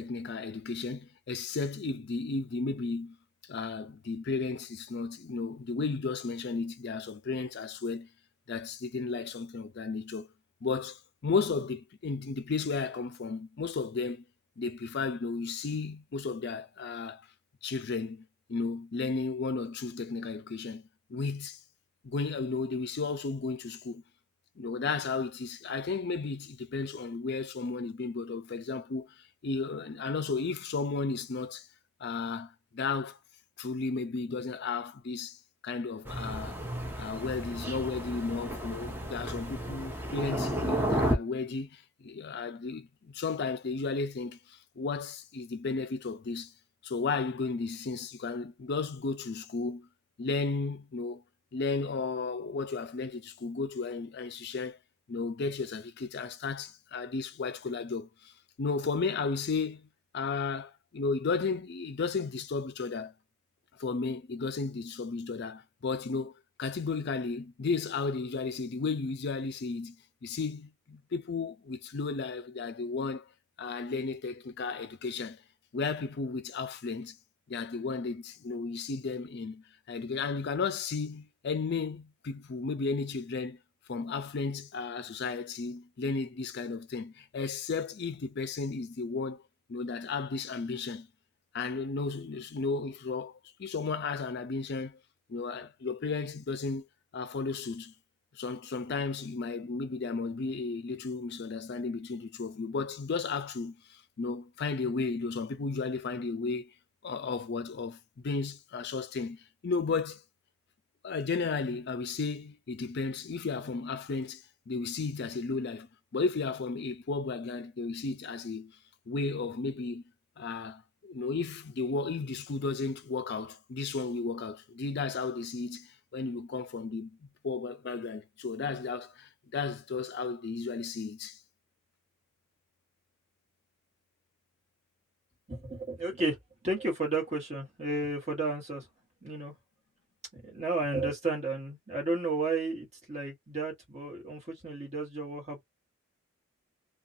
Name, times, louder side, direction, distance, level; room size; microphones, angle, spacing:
voice 1, 0.0-3.2 3.4-8.1 8.5-10.3 10.6-14.2 14.6-17.3 17.6-21.6 22.0-24.0 24.6-31.7 32.0-33.2 33.6-36.6 37.0-46.5 46.8-49.9 50.2-51.2 51.5-54.8 55.1-58.3 58.6-59.9 60.1-63.1 63.8-66.3 66.6-70.0 70.2-73.3 73.6-75.4 75.7-77.2 77.5-83.6 83.9-89.4 89.7-91.1 91.5-95.0 95.3-96.9 97.1-97.9 98.3-106.7 107.0-110.2 111.0-118.7 119.1-120.0 120.4-127.2 127.4-131.4, left 4 dB, 50° left, 0.4 m, -34 dB
Thunder, 36.0-41.1, equal, 10° right, 0.5 m, -33 dB
voice 2, 135.5-136.4 136.6-138.9 139.2-139.5 140.3-145.6, right 2 dB, 30° right, 1.4 m, -33 dB
2.6 x 2.3 x 2.6 m
head